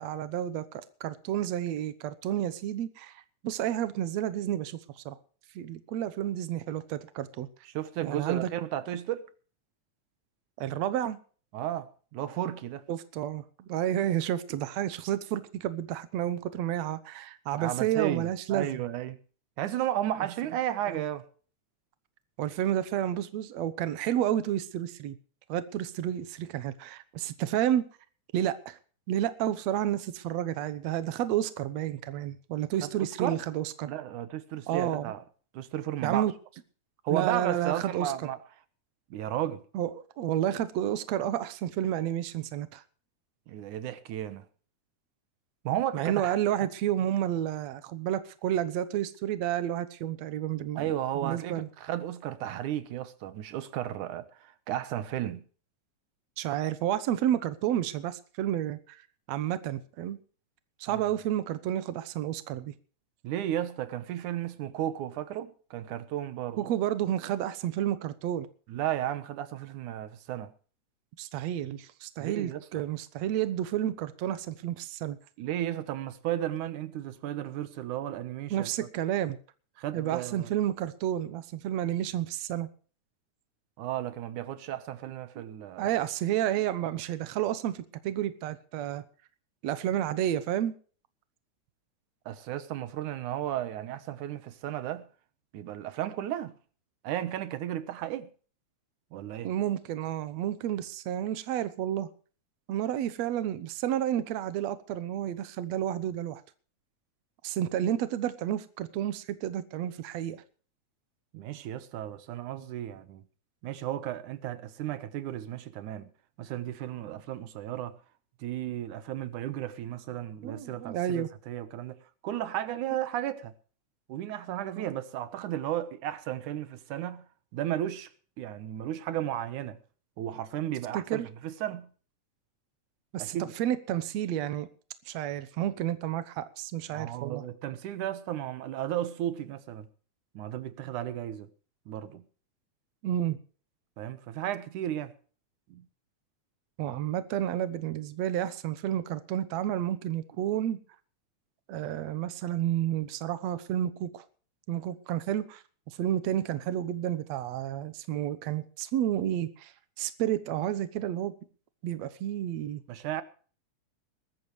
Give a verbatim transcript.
على ده وده ك- كرتون زي ايه كرتون يا سيدي. بص، اي حاجه بتنزلها ديزني بشوفها بصراحه، في كل افلام ديزني حلوه بتاعت الكرتون. شفت يعني الجزء الاخير عندك بتاع توي ستوري؟ الرابع. اه، اللي هو فوركي ده. شفته اه ايوه ايوه شفته. ده حاجه، شخصيه فورك دي كانت بتضحكنا أوي من كتر ما هي ع- عبثيه عبثية، وملهاش لازمه. ايوه ايوه. تحس ان هم هم الف... حاشرين اي حاجة آه. يا. هو الفيلم ده فعلا، بص بص، او كان حلو قوي توي ستوري ثري، لغايه توي ستوري ثري كان حلو. بس انت فاهم ليه لا؟ ليه لا؟ وبصراحه الناس اتفرجت عادي. ده ده خد اوسكار باين كمان، ولا توي خد ستوري ثري اللي خد اوسكار؟ اوسكار؟ لا، توي ستوري ثري يا اه جدع، توي ستوري فور ما يا باعش عم. اصلا. هو لا باع لا لا بس لا قصدي خد ما, اوسكار. ما يا راجل. هو والله خد اوسكار، اه احسن فيلم انيميشن سنتها. يا ضحك انا. ما هو مع انه اقل كتح... واحد فيهم، هم اللي خد بالك في كل اجزاء توي ستوري، ده اقل واحد فيهم تقريبا بالن- ايوه، هو هتلاقيه بالنسبه ل- خد اوسكار تحريك يا اسطى، مش اوسكار آه، كاحسن فيلم. مش عارف، هو احسن فيلم كرتون، مش هيبقى احسن فيلم عامه، فاهم؟ صعب قوي فيلم كرتون ياخد احسن اوسكار دي. ليه يا اسطى؟ كان في فيلم اسمه كوكو، فاكره؟ كان كرتون كوكو برضه. برضه كان خد احسن فيلم كرتون. لا يا عم، خد احسن فيلم في السنه. مستحيل ليه يا مستحيل اسطى؟ مستحيل يدوا فيلم كرتون احسن فيلم في السنه. ليه يا اسطى؟ طب ما سبايدر مان انتو ذا سبايدر فيرس اللي هو الانيميشن نفس ده الكلام. خد. يبقى احسن فيلم كرتون، احسن فيلم انيميشن في السنه. اه، لكن ما بياخدش احسن فيلم في ال. اي اصل هي هي ما- مش هيدخلوا اصلا في الكاتيجوري بتاعت آه، الافلام العاديه، فاهم؟ بس يا اسطى المفروض ان هو يعني احسن فيلم في السنه ده بيبقى الافلام كلها، ايا كان الكاتيجوري بتاعها ايه، ولا ايه؟ ممكن اه ممكن، بس يعني مش عارف والله. انا رايي فعلا، بس انا رايي ان كده عادله اكتر ان هو يدخل ده لوحده وده لوحده. بس انت اللي انت تقدر تعمله في الكرتون مستحيل تقدر تعمله في الحقيقه. ماشي يا اسطى، بس انا قصدي يعني ماشي، هو ك... انت هتقسمها كاتيجوريز، ماشي تمام. مثلا دي فيلم افلام قصيره، دي الافلام البيوجرافي مثلا اللي هي السيره بتاعت السيره ايوه. الذاتيه والكلام ده، كل حاجه ليها حاجتها ومين احسن حاجه فيها. بس اعتقد اللي هو احسن فيلم في السنه ده ملوش يعني ملوش حاجه معينه، هو حرفيا بيبقى احسن تفتكر؟ فيلم في السنه. بس طب اكيد. فين التمثيل يعني؟ مش عارف، ممكن انت معاك حق بس مش ما عارف هو والله. التمثيل ده يا اسطى، ما هو الاداء الصوتي مثلا، ما هو ده بيتاخد عليه جايزه برضه. امم فاهم؟ ففي حاجات كتير يعني. وعامة أنا بالنسبة لي أحسن فيلم كرتون اتعمل ممكن يكون آه مثلا، بصراحة فيلم كوكو. فيلم كوكو كان حلو. وفيلم تاني كان حلو جدا بتاع آه، اسمه كان اسمه إيه؟ سبيريت أو حاجة زي كده، اللي هو بيبقى فيه. مشاعر.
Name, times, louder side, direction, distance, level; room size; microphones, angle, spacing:
voice 1, 0.0-5.2 5.6-7.5 8.0-8.5 10.6-11.2 12.9-18.8 20.9-21.0 22.4-25.2 25.5-27.8 28.3-28.8 29.1-33.9 34.7-35.1 36.0-36.3 37.1-38.1 39.7-39.9 40.2-42.8 45.9-51.7 56.4-59.0 59.3-60.2 60.8-62.7 66.6-68.5 71.2-75.2 78.5-79.4 79.9-82.7 85.4-85.5 85.8-89.0 89.6-90.8 99.4-102.1 102.7-106.4 107.4-110.4 120.4-121.3 124.8-124.9 130.9-131.3 133.1-134.7 135.1-137.4 143.0-143.4 146.8-150.8 151.7-154.2 154.7-155.6 156.0-159.7 160.0-161.3 161.8-162.8, right 11 dB, 70° right, 2.2 m, -30 dB
voice 2, 7.7-9.3 11.5-12.8 17.6-19.2 19.6-21.3 32.8-33.4 33.9-35.2 35.5-36.3 37.0-38.4 39.1-39.6 43.5-44.5 45.6-46.4 50.8-55.4 60.9-61.0 63.2-66.6 68.7-70.5 72.2-72.8 75.4-78.9 79.8-80.5 83.8-85.9 92.3-95.1 95.5-96.5 97.0-98.3 99.1-99.5 111.3-113.2 113.6-116.1 116.4-118.0 118.4-122.0 122.2-123.5 124.1-127.2 127.5-128.1 128.4-129.8 130.2-131.9 133.2-133.5 136.9-139.9 140.4-141.5 141.9-142.2 144.0-145.1 145.7-145.9 162.9-163.2, right 12 dB, 90° right, 2.6 m, -34 dB
21.0 x 13.5 x 3.2 m
omnidirectional pair, 3.4 m